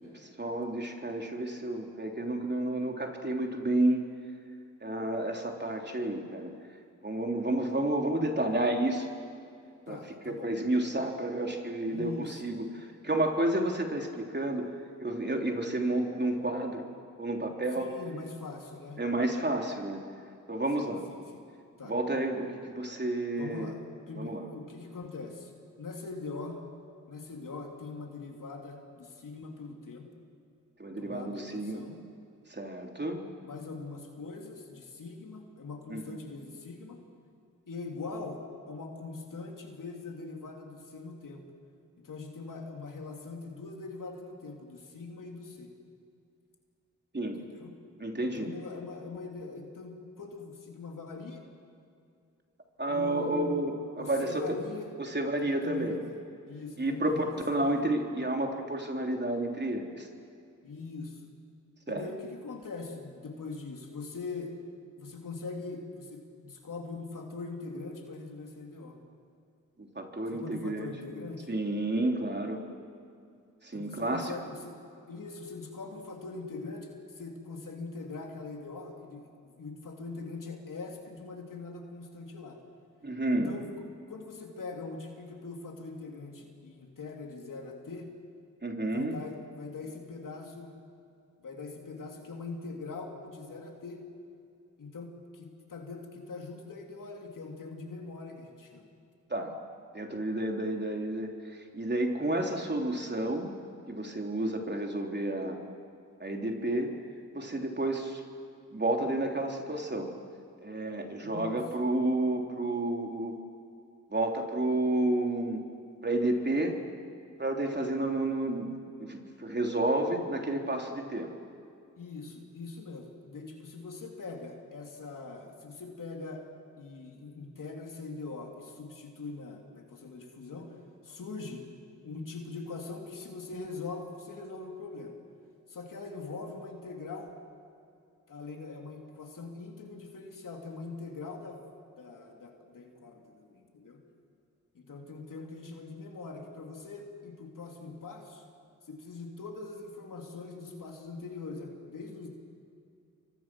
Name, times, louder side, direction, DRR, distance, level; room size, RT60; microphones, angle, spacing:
voice 1, 0.2-4.0 4.8-6.5 7.0-9.1 9.9-14.6 15.0-16.8 17.2-17.9 19.0-20.0 20.5-21.0 21.8-23.7 24.1-24.4 30.8-31.8 32.5-33.3 35.9-36.2 47.1-47.4 48.0-48.6 52.8-54.6 55.0-56.0 56.8-60.1 61.9-62.1 70.0-70.9 71.5-72.6 73.6-74.4 83.0-83.5 88.6-89.2 99.3-99.6 99.9-103.5 103.9-105.6 106.2-107.0 107.3-108.2 108.7-110.1 110.6-113.3 114.1-115.6 116.0-116.8 117.4-118.7 119.0-121.3, right 1 dB, 35° right, 2 dB, 3.6 m, -31 dB
voice 2, 9.9-10.5 11.9-12.4 17.7-19.0 20.8-21.4 21.8-21.9 23.3-23.8 24.1-25.5 25.8-26.6 27.1-30.1 30.9-32.0 33.4-37.0 37.7-41.4 42.0-45.7 47.4-47.7 48.2-51.4 52.9-54.9 55.4-56.2 56.5-57.8 60.6-61.3 61.9-64.5 65.0-69.0 70.3-71.5 73.7-74.8 75.1-82.6 83.3-83.7 84.1-88.1 88.9-90.7 91.4-94.0 94.8-98.9 111.2-111.9 122.0-126.5 126.8-130.7 131.0-131.6 132.0-135.2 135.7-137.3 138.3-141.6 142.0-144.0 144.7-148.4 148.9-152.3, left 3 dB, 85° left, 1 dB, 3.3 m, -42 dB
28.5 x 24.5 x 6.3 m, 2.5 s
cardioid pair, 55°, 31 cm